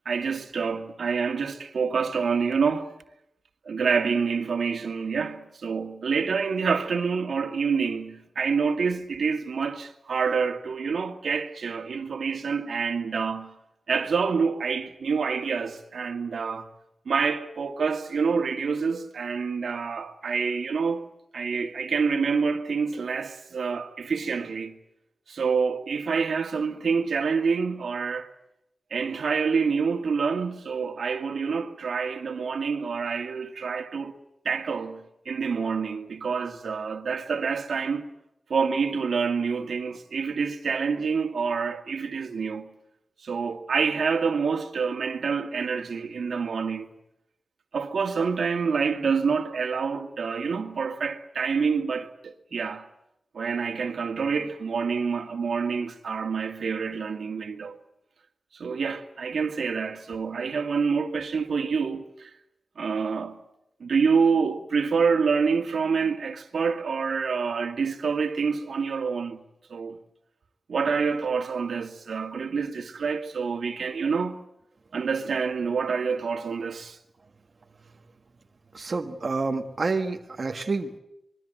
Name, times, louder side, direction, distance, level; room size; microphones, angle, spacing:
voice 1, 0.1-2.9 3.6-13.6 13.9-16.7 17.1-21.1 21.3-24.8 25.3-28.3 28.9-34.2 34.4-38.1 38.5-42.7 43.2-46.9 47.7-52.9 53.3-57.8 58.5-62.3 62.8-63.4 63.8-69.4 69.7-70.0 70.7-74.4 74.9-77.0, right 5 dB, 80° right, 2.3 m, -27 dB
voice 2, 78.7-81.0, right 3 dB, 40° right, 1.6 m, -28 dB
25.5 x 22.5 x 8.0 m
wide cardioid pair, 160°, 0 cm